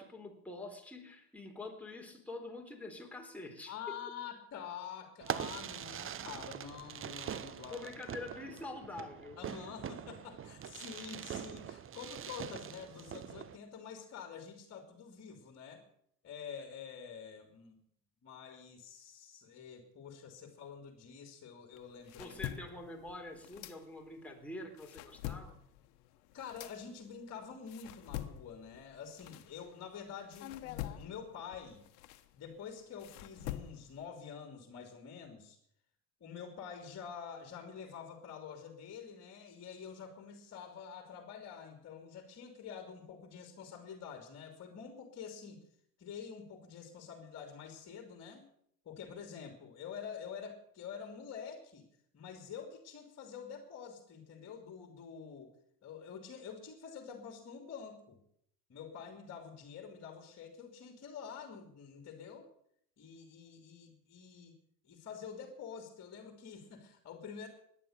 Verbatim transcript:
no poste, e enquanto isso todo mundo te descia o cacete. Ah, tá. Ah, não, não, não. Uma brincadeira bem saudável. Ah, não. Sim, sim. Como todas, né, dos anos oitenta, mas, cara, a gente tá tudo vivo, né? É, é, mas, é, poxa, você falando disso, eu, eu lembro... Você tem alguma memória, assim, de alguma brincadeira que você gostava? Cara, a gente brincava muito na rua, né? Assim, eu, na verdade, Umbrella. O meu pai, depois que eu fiz uns nove anos, mais ou menos, o meu pai já, já me levava para a loja dele, né? E aí eu já começava a trabalhar, então já tinha criado um pouco de responsabilidade, né? Foi bom porque, assim, criei um pouco de responsabilidade mais cedo, né? Porque, por exemplo, eu era, eu era, eu era moleque, mas eu que tinha que fazer o depósito, entendeu? Do... do Eu, eu, tinha, eu tinha que fazer o depósito no banco. Meu pai me dava o dinheiro, me dava o cheque, eu tinha que ir lá, entendeu? E, e, e, e fazer o depósito. Eu lembro que o primeiro,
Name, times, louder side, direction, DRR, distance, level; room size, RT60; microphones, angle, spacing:
voice 1, 0.0-3.7 7.7-9.6 22.2-25.6, left 2 dB, 5° left, 1 dB, 4.0 m, -46 dB
voice 2, 3.7-7.9 9.4-15.8 16.2-17.8 18.2-22.4 26.3-31.8 32.3-35.6 36.2-45.6 46.0-48.4 48.8-51.9 52.1-55.5 55.8-58.2 58.7-62.5 63.0-64.5 64.8-67.5, left 7 dB, 35° left, 5 dB, 3.1 m, -47 dB
Fireworks, 5.2-13.6, right 9 dB, 25° right, 0.8 m, -43 dB
sound 1, 21.7-24.3 24.6-29.9 30.3-34.1, left 13 dB, 65° left, 1.3 m, -46 dB
17.5 x 11.0 x 6.7 m, 0.67 s
hypercardioid pair, 80°, 47 cm